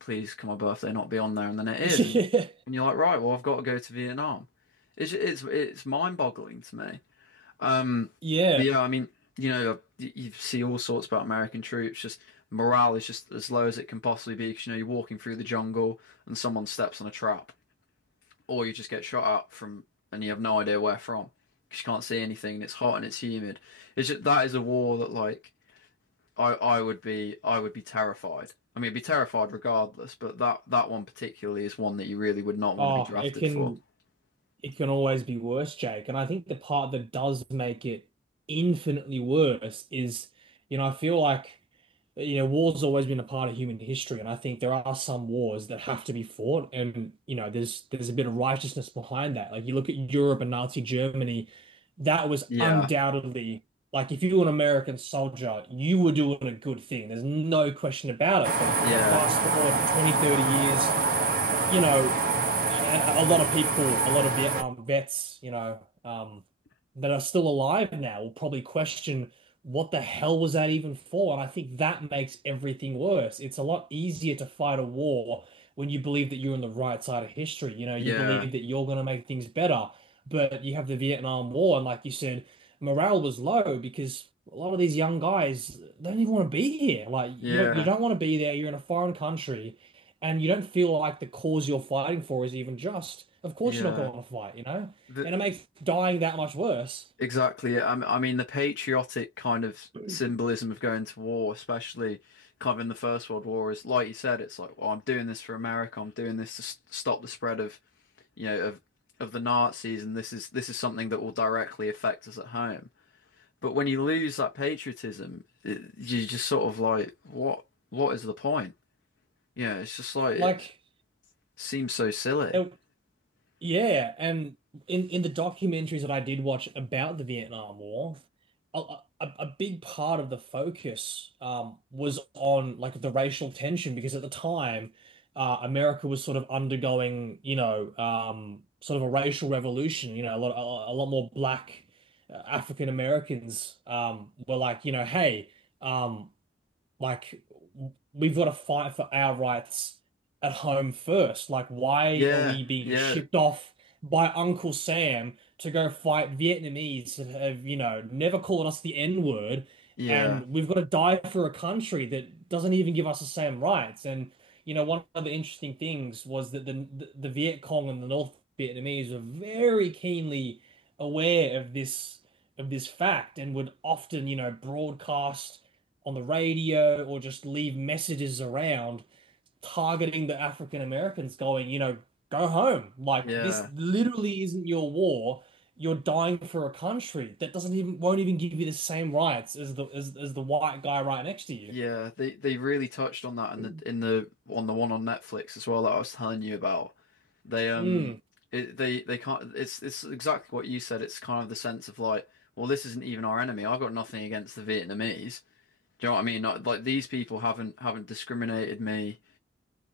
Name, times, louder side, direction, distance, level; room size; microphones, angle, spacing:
voice 1, 0.0-2.2 2.7-4.4 5.0-7.0 7.3-8.1 8.6-9.1 9.4-17.4 18.5-19.8 20.1-21.3 21.7-25.4 26.4-28.5 28.8-33.2 33.6-33.7 52.5-52.9 58.8-59.2 78.0-78.5 87.4-87.9 93.6-94.1 95.1-95.4 97.2-107.8 108.4-108.8 109.2-112.8 113.6-117.6 117.9-118.7 119.6-120.5 121.6-122.6 152.2-152.6 152.8-153.2 160.0-160.4 183.2-183.7 191.7-196.9 197.4-198.1 198.5-202.2 202.6-205.4 206.0-209.2, left 4 dB, 85° left, 0.7 m, -29 dB
voice 2, 1.8-2.5 8.2-8.6 32.8-33.8 34.6-38.0 38.5-40.3 40.7-41.5 42.2-51.6 52.0-53.6 53.9-61.2 61.7-62.2 62.7-66.4 67.0-69.3 69.6-80.0 80.3-82.4 82.8-84.2 84.5-89.8 90.2-94.9 95.2-97.0 100.0-100.2 120.4-120.7 122.5-122.7 123.6-124.6 124.9-128.2 128.7-134.9 135.4-141.8 142.3-145.5 145.8-146.3 147.0-147.4 147.7-149.9 150.4-153.6 154.0-159.7 160.1-164.3 164.7-168.3 168.6-170.6 171.0-172.2 172.6-175.6 176.1-179.0 179.6-182.0 182.3-185.4 185.8-191.8 193.6-193.8 197.8-198.2, right 3 dB, 30° right, 0.4 m, -28 dB
sound 1, 58.4-64.6, right 3 dB, 50° right, 0.9 m, -25 dB
4.3 x 3.9 x 2.7 m
head